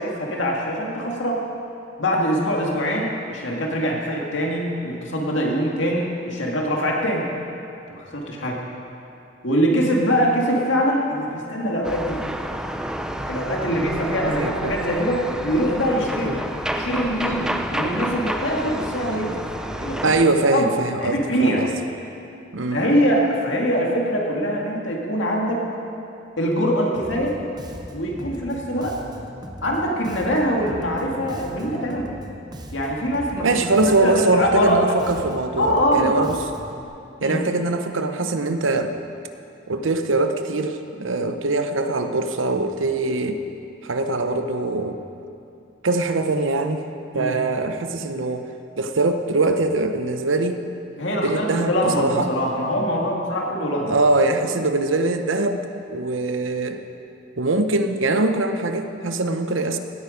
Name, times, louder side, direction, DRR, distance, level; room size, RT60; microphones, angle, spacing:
voice 1, 0.0-1.4 2.0-7.3 7.9-8.6 9.4-12.2 13.3-16.4 16.7-20.2 20.5-20.6 21.0-21.6 22.7-25.7 26.4-27.4 27.9-29.0 29.6-32.1 32.7-33.5 34.0-35.0 35.6-36.3 37.2-37.4 47.1-47.3 51.0-54.0, equal, 70° left, -1 dB, 2.1 m, -23 dB
sound 1, 11.8-20.2, right 1 dB, 5° right, 0.5 m, -29 dB
voice 2, 14.3-14.7 16.2-16.4 20.0-21.7 22.5-22.8 33.4-36.4 37.2-38.9 39.7-43.4 43.8-45.0 45.8-46.8 47.1-48.5 48.8-50.6 51.2-52.3 53.9-55.6 55.9-56.8 57.4-59.8, right 2 dB, 90° right, 7 dB, 0.8 m, -22 dB
Bass guitar, 27.0-36.8, right 1 dB, 20° right, 0.9 m, -39 dB
16.5 x 9.3 x 5.1 m, 2.7 s
head